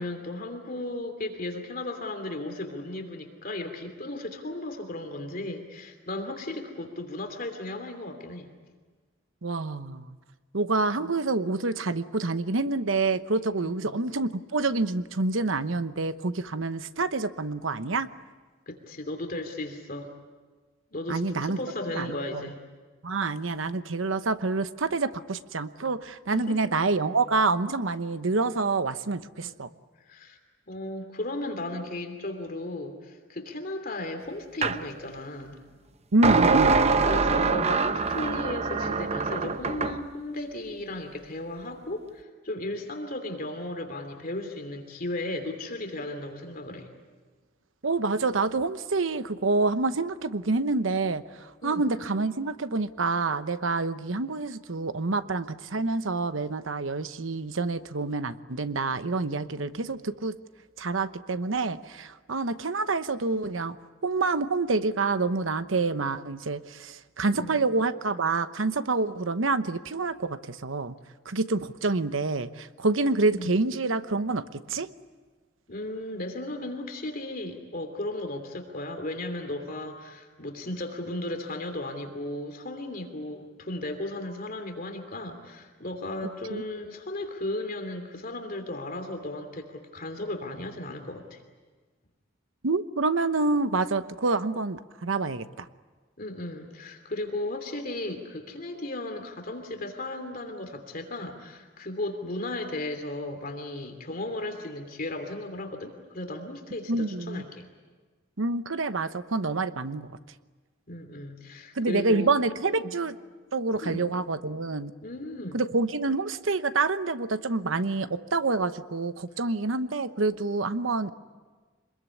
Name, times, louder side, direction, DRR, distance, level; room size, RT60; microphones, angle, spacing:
voice 1, 0.0-8.5 11.0-11.1 13.6-14.0 18.7-20.1 20.9-22.6 26.3-26.7 29.4-29.6 30.1-30.4 30.7-35.6 37.0-46.9 51.6-51.8 67.3-67.6 73.3-73.5 75.7-91.4 96.2-107.6 110.9-112.3 112.8-112.9 113.8-114.1 115.0-115.6, left 1 dB, 45° left, 5 dB, 3.0 m, -35 dB
voice 2, 9.4-10.2 10.5-18.1 21.1-21.6 21.9-22.1 22.3-22.4 23.0-29.7 36.1-36.9 47.8-60.3 60.8-63.8 64.0-70.9 71.3-74.9 86.5-86.6 92.6-95.7 106.9-107.4 108.4-110.1 111.7-113.1 113.5-114.9 115.5-121.1, right 3 dB, 90° right, 12 dB, 1.0 m, -27 dB
sound 1, 34.6-34.8 36.2-40.0, right 4 dB, 35° right, 0.8 m, -24 dB
26.5 x 21.5 x 9.8 m, 1.4 s
head